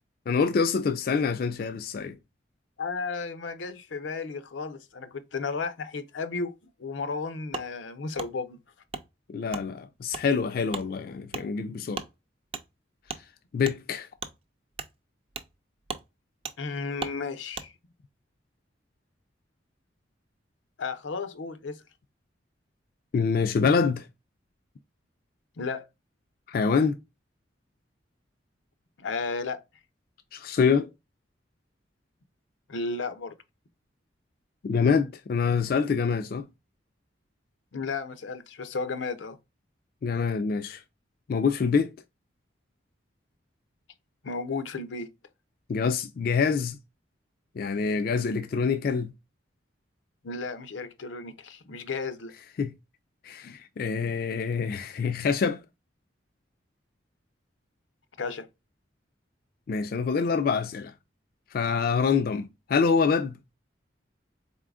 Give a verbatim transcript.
انا قلت يا اسطى انت بتسالني عشان شهاب السعيد. آه ما جاش في بالي خالص، انا كنت انا رايح ناحية ابيو ومروان آه موسى وبابلو. لا لا، بس حلوه حلوه والله، يعني فاهم، نجيب بسرعه. بك. مم، ماشي. آه خلاص قول اسأل. ماشي. بلد. لا. حيوان. آه لا. شخصيه. لا برضو. جماد. انا سالت جماد صح؟ لا ما سألتش، بس هو جماد اه. جماد ماشي. موجود في البيت. موجود في البيت. جهاز جهاز يعني جهاز الكترونيكال. لا مش الكترونيكال، مش جهاز لا. آه، خشب. كشف. ماشي، انا فاضل لي اربع اسئله فراندوم. هل هو باب؟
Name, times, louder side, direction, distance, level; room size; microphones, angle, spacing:
voice 1, 0.3-2.1 9.3-12.0 13.5-14.1 23.1-24.1 26.5-27.0 30.3-30.9 34.6-36.5 40.0-40.8 41.3-41.9 45.7-46.8 47.6-49.1 52.6-52.7 53.2-55.6 59.7-60.9 61.5-63.4, left 5 dB, 50° left, 0.3 m, -26 dB
voice 2, 2.8-8.6 16.6-17.7 20.8-21.8 25.6-25.9 29.0-29.6 32.7-33.4 37.7-39.4 44.2-45.1 50.2-52.3 58.2-58.5, left 4 dB, 90° left, 0.6 m, -33 dB
Wood, 7.5-7.7 8.2-8.3 8.9-9.1 9.5-9.7 10.1-10.3 10.7-10.9 11.3-11.5 11.9-12.1 12.5-12.6 13.1-13.2 13.6-13.8 14.2-14.3 14.7-14.9 15.3-15.5 15.8-16.0 16.4-16.6 17.0-17.2 17.5-17.7, right 5 dB, 30° right, 0.4 m, -36 dB
4.1 x 3.6 x 2.3 m
head